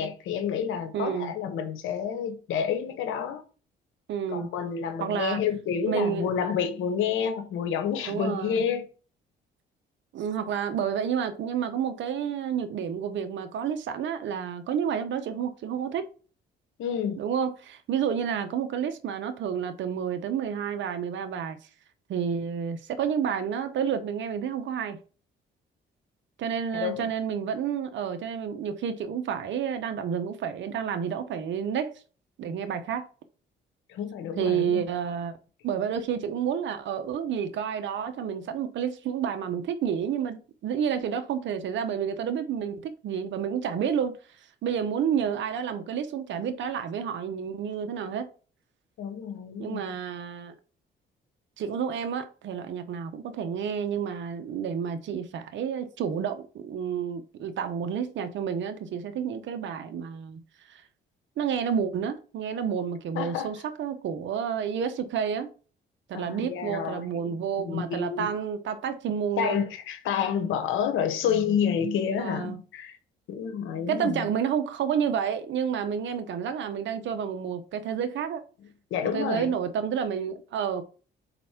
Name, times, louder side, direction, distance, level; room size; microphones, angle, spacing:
voice 1, 0.0-3.4 4.3-8.9 16.8-17.2 26.7-27.1 33.9-34.8 49.0-49.9 63.1-63.5 66.1-68.3 69.4-73.0 73.3-74.3 78.9-79.5, left 7 dB, 90° left, 1.1 m, -29 dB
voice 2, 0.9-1.3 4.1-4.5 5.0-5.4 5.8-6.3 8.1-8.6 10.1-16.1 17.2-21.6 22.1-25.0 26.4-31.9 32.4-33.1 34.4-35.4 35.6-44.1 44.6-48.3 49.6-50.5 51.6-60.4 60.7-60.8 61.4-65.5 66.1-69.6 71.2-71.4 72.2-72.6 73.9-78.4 79.0-80.8, right 7 dB, 70° right, 0.9 m, -30 dB
4.3 x 4.1 x 5.7 m
cardioid pair, 90°, 20 cm